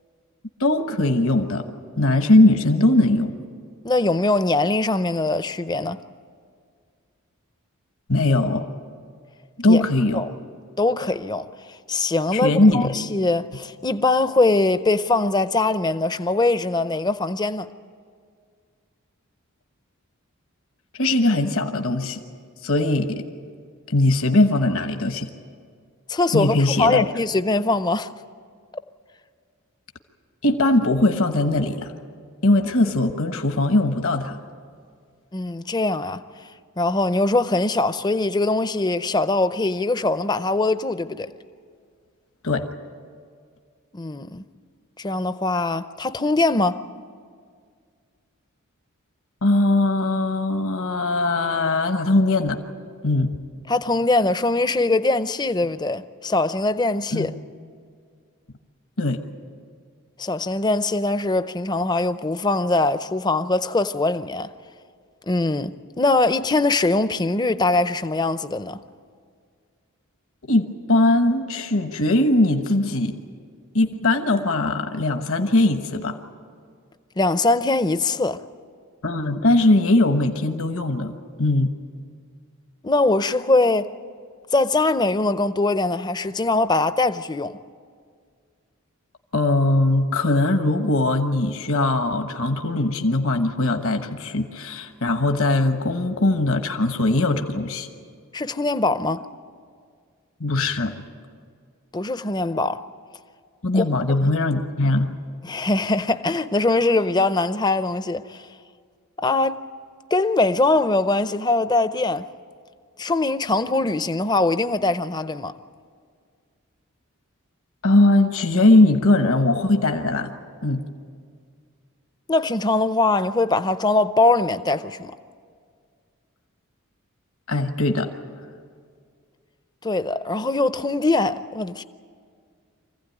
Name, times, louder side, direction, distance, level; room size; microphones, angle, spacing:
voice 1, 0.6-1.6 2.0-3.3 8.1-8.7 9.6-10.2 12.3-12.9 20.9-22.2 22.6-23.2 23.9-25.3 26.3-27.1 30.4-31.9 32.4-34.4 42.4-42.7 49.4-52.6 53.0-53.4 57.1-57.3 59.0-59.2 70.5-73.1 73.7-76.2 79.0-81.1 81.4-81.7 89.3-97.9 100.4-101.0 103.6-105.1 117.8-120.3 120.6-120.8 127.5-128.1, left 2 dB, 65° left, 1.2 m, -20 dB
voice 2, 3.8-6.0 9.7-9.8 10.1-10.3 10.8-11.5 11.9-17.7 26.1-28.1 35.3-36.2 36.8-41.3 43.9-44.4 45.0-46.8 53.7-57.3 60.2-64.5 65.3-68.8 77.2-78.4 82.8-83.9 84.5-87.6 98.3-99.2 101.9-102.8 103.7-103.9 104.2-104.3 105.4-108.5 109.2-109.6 110.1-112.3 113.0-115.5 122.3-125.1 129.8-131.8, left 2 dB, 20° left, 0.5 m, -22 dB
25.0 x 16.0 x 9.2 m
head